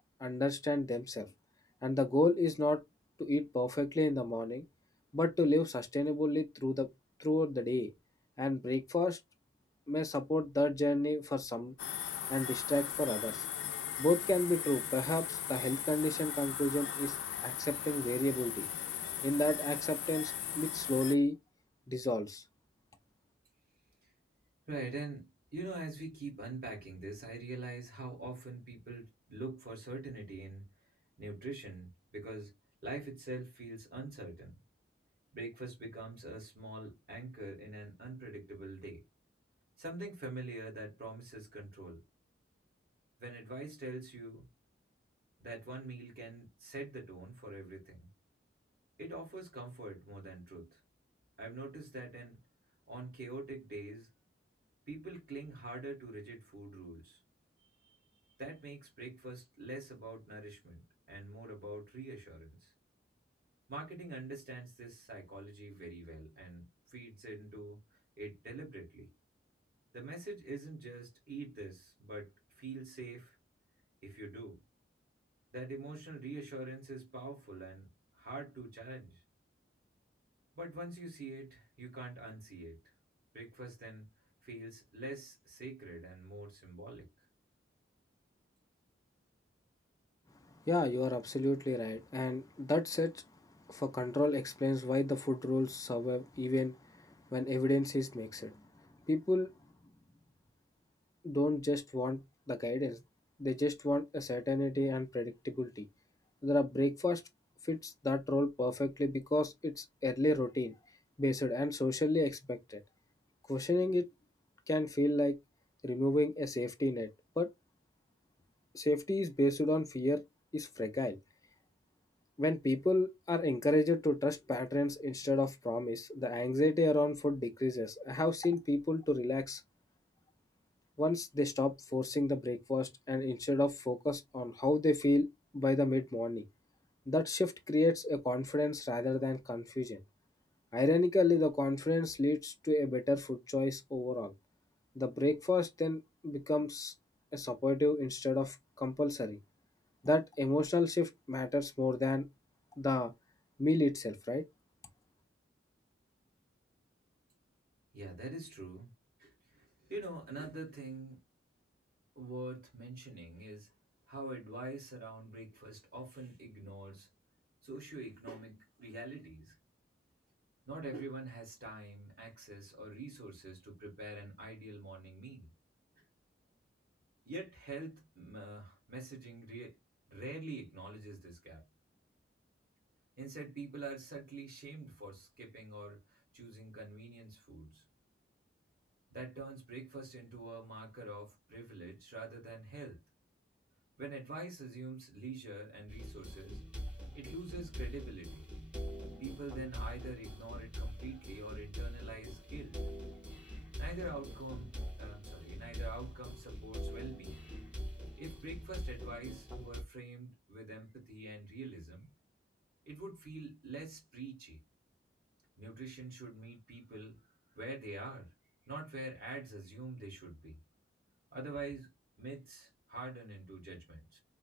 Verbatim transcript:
understand themselves. And the goal is not to eat perfectly in the morning, but to live sustainably through the throughout the day. And breakfast may support that journey for some and distract for others. Both can be true. Perhaps the health condition conclusion is accepting variability. In that acceptance, which slowly dissolves. Right, and you know, as we keep unpacking this, I realize how often people look for certainty in nutrition because life itself feels uncertain. Breakfast becomes a small anchor in an unpredictable day, something familiar that promises control. When advice tells you that one meal can set the tone for everything, it offers comfort more than truth. I've noticed that in on chaotic days, people cling harder to rigid food rules. That makes breakfast less about nourishment and more about reassurance. Marketing understands this psychology very well and feeds into it deliberately. The message isn't just eat this, but feel safe if you do. That emotional reassurance is powerful and hard to challenge. But once you see it, you can't unsee it. Breakfast then feels less sacred and more symbolic. Yeah, you are absolutely right. And that search for control explains why the food rules survive even when evidence is mixed. People don't just want the guidance, they just want a certainty and predictability. The breakfast fits that role perfectly because it's early routine based and socially expected. Questioning it can feel like removing a safety net, but safety is based on fear is fragile. When people are encouraged to trust patterns instead of promise, the anxiety around food decreases. I have seen people to relax once they stop forcing the breakfast and instead of focus on how they feel by the mid morning. That shift creates a confidence rather than confusion. Ironically, the confidence leads to a better food choice overall. The breakfast then becomes a supportive instead of compulsory. That emotional shift matters more than the meal itself, right? Yeah, that is true. You know, another thing worth mentioning is how advice around breakfast often ignores socioeconomic realities. Not everyone has time, access, or resources to prepare an ideal morning meal. Yet, health m- uh, messaging re- rarely acknowledges this gap. Instead, people are subtly shamed for skipping or choosing convenience foods. That turns breakfast into a marker of privilege rather than health. When advice assumes leisure and resources, it loses credibility. People then either ignore it completely or internalize guilt. Neither outcome, uh, sorry, neither outcome supports well-being. If breakfast advice were framed with empathy and realism, it would feel less preachy. Nutrition should meet people where they are, not where ads assume they should be. Otherwise, myths harden into judgments.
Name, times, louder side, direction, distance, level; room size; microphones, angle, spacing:
voice 1, 0.2-1.3 1.8-2.8 3.2-4.6 5.1-6.9 7.2-7.9 8.4-9.2 9.9-11.7 12.3-13.4 14.0-17.2 17.4-18.7 19.2-21.4 21.9-22.4 90.7-93.1 93.7-96.7 97.3-98.5 99.1-99.5 101.2-102.2 102.5-103.0 103.4-105.9 106.4-107.2 107.7-110.7 111.2-112.8 113.5-114.1 114.7-115.4 115.8-117.1 117.4-117.5 118.7-120.2 120.5-121.2 122.4-129.6 131.0-135.3 135.5-136.4 137.1-140.0 140.7-144.3 145.0-146.9 147.3-149.4 150.0-152.3 152.8-153.1 153.6-154.4, left 2 dB, 20° left, 0.4 m, -31 dB
sound 1, 11.8-21.1, left 11 dB, 85° left, 0.4 m, -38 dB
voice 2, 24.7-30.7 31.2-32.5 32.8-34.6 35.3-39.0 39.8-42.0 43.2-44.4 45.4-48.1 49.0-50.8 51.4-52.4 52.9-54.1 54.9-57.2 57.8-58.0 58.4-60.8 61.1-62.7 63.7-66.6 66.9-67.8 68.2-69.1 69.9-72.3 72.6-73.4 74.0-74.6 75.5-77.9 78.1-79.1 80.6-82.8 83.3-84.1 84.4-87.1 157.9-158.9 159.2-161.2 162.2-163.7 164.1-167.1 167.6-169.6 170.7-175.5 177.3-179.8 180.1-181.6 183.2-187.8 189.1-193.0 194.0-196.6 197.1-198.5 199.2-202.8 203.8-204.7 205.0-207.5 208.2-212.1 212.9-214.6 215.6-217.2 217.5-218.3 218.7-220.5 221.3-221.9 222.2-224.2, right 2 dB, 50° right, 1.8 m, -45 dB
sound 2, 195.9-209.8, equal, 5° right, 0.8 m, -44 dB
3.9 x 2.2 x 2.4 m
head